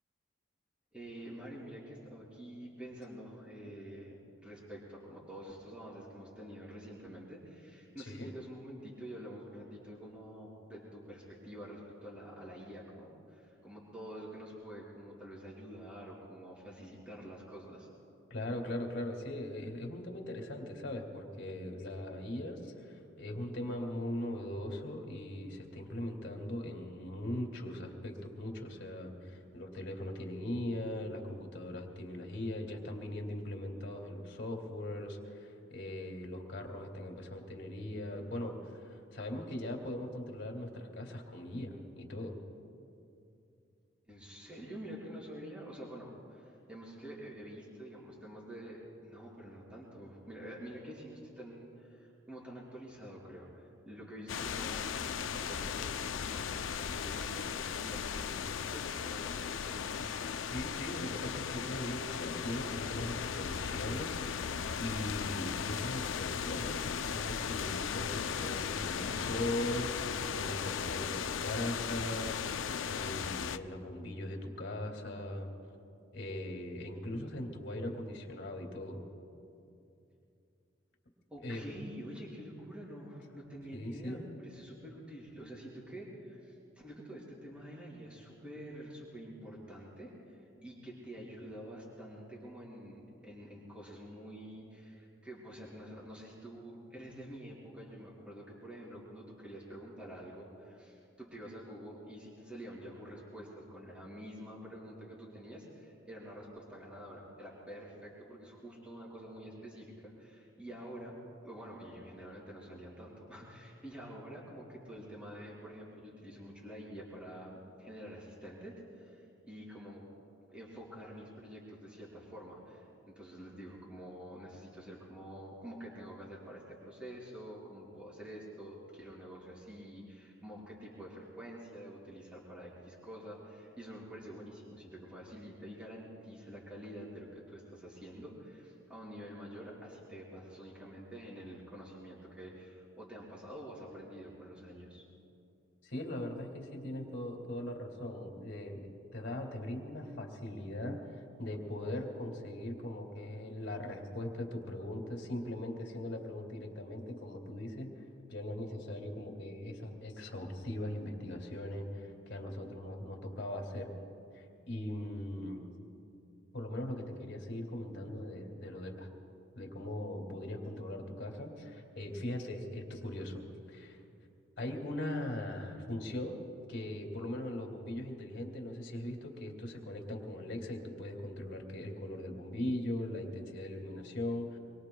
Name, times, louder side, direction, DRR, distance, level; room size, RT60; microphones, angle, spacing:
voice 1, 0.9-17.9 44.1-60.0 81.3-111.2 111.4-120.1 120.5-145.0, equal, 5° right, -6 dB, 4.3 m, -48 dB
voice 2, 18.3-42.3 60.5-72.4 72.8-75.5 76.1-79.1 81.4-81.6 83.7-84.2 145.8-158.0 158.3-163.9 164.3-165.7 166.5-169.1 169.6-174.0 174.6-176.4 176.7-184.6, left 1 dB, 60° left, 1 dB, 2.3 m, -40 dB
sound 1, 54.3-73.6, left 7 dB, 80° left, 0.5 m, -37 dB
26.0 x 23.0 x 2.3 m, 2.6 s
head